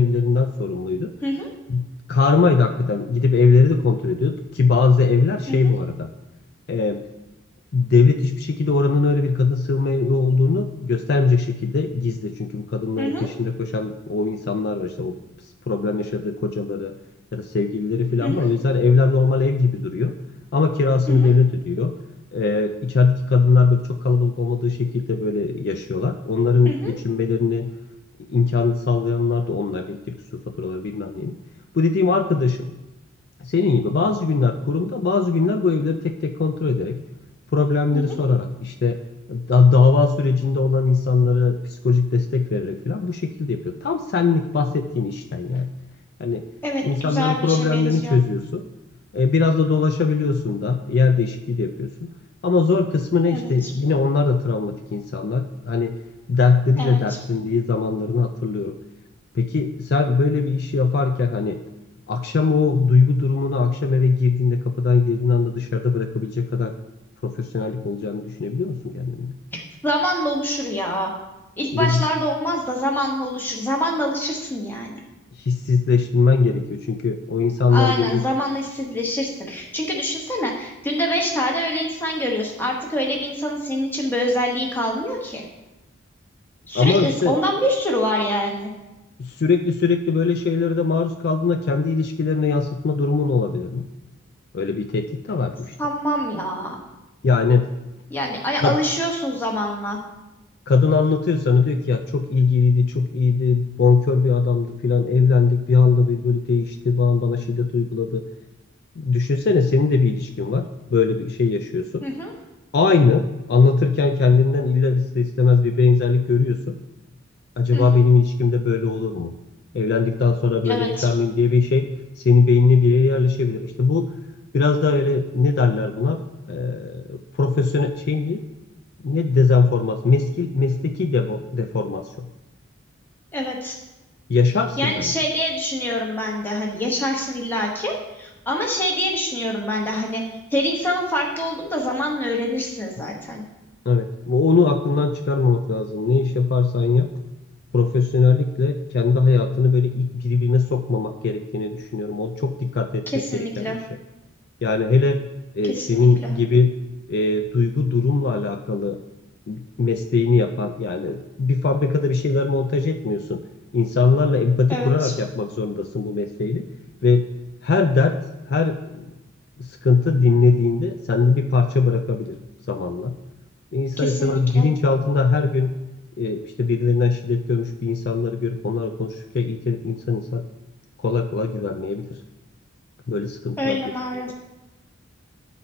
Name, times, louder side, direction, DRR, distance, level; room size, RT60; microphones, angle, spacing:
voice 1, 0.0-1.1 1.7-6.1 6.7-7.0 7.7-15.1 15.7-17.0 17.3-20.1 20.5-21.9 22.3-27.7 28.3-31.4 31.7-32.7 33.4-37.0 37.5-39.0 39.3-45.7 46.2-46.4 46.8-48.6 49.1-52.1 52.4-56.0 56.3-58.8 59.3-61.6 62.1-66.7 67.2-69.3 71.7-72.1 75.4-78.2 86.7-87.3 89.2-93.9 94.5-95.7 97.2-97.7 98.6-98.8 100.7-108.2 109.0-112.0 112.7-116.8 117.6-119.4 119.7-121.9 122.2-124.1 124.5-126.2 126.5-128.4 129.0-132.3 134.3-135.1 143.9-147.1 147.7-153.8 154.6-155.2 155.5-156.8 157.1-159.0 159.5-163.4 163.7-166.7 167.0-167.3 167.6-168.2 168.5-169.1 169.6-172.4 172.7-173.2 173.7-175.7 176.2-180.5 181.0-182.1 183.1-183.8, left 4 dB, 55° left, 5 dB, 0.4 m, -20 dB
voice 2, 13.0-13.3 18.2-18.5 21.1-21.3 26.6-26.9 37.9-38.2 46.6-48.2 53.3-53.7 56.8-57.2 69.5-71.1 71.6-75.0 77.7-85.4 86.7-88.7 95.8-96.8 98.1-100.0 112.0-112.3 117.7-118.0 120.6-121.1 133.3-133.8 134.8-140.2 140.5-143.4 153.1-153.8 155.7-156.4 164.7-165.1 174.0-174.7 183.6-184.3, left 1 dB, 10° left, -1 dB, 1.1 m, -25 dB
12.0 x 4.1 x 4.3 m, 1.0 s
head